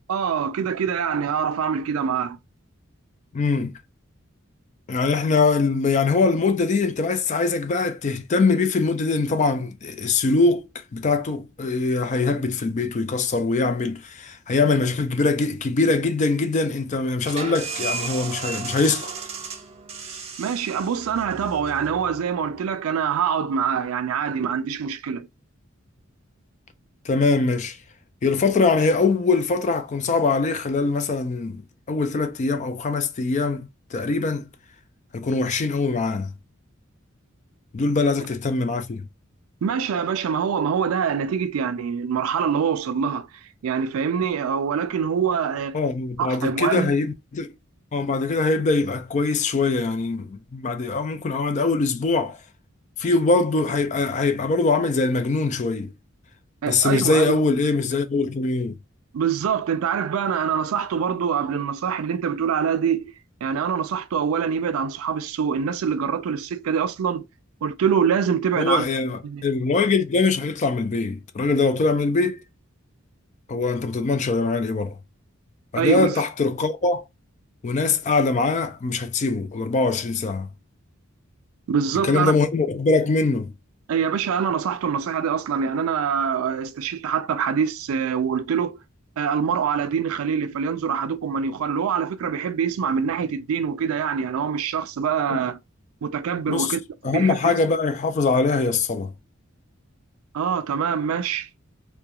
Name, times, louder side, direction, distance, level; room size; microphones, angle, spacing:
voice 1, 0.1-2.4 20.4-25.3 39.6-43.3 43.6-45.8 46.2-46.9 56.6-57.4 59.1-63.0 63.4-67.2 67.6-68.8 69.2-69.4 75.8-76.2 81.7-82.3 83.9-88.8 89.2-95.6 96.0-97.6 100.3-101.5, right 7 dB, 90° right, 0.4 m, -24 dB
voice 2, 3.3-3.8 4.9-19.1 27.1-27.8 28.2-31.6 31.9-34.5 35.1-36.3 37.7-39.0 45.7-47.5 47.9-52.4 53.0-55.9 56.7-58.8 68.6-72.4 73.5-75.0 75.7-77.0 77.6-80.5 82.0-83.5 95.3-95.4 96.5-96.7 97.0-99.1, left 3 dB, 35° left, 0.3 m, -22 dB
sound 1, 17.2-22.7, right 5 dB, 30° right, 0.5 m, -34 dB
2.3 x 2.2 x 2.8 m
head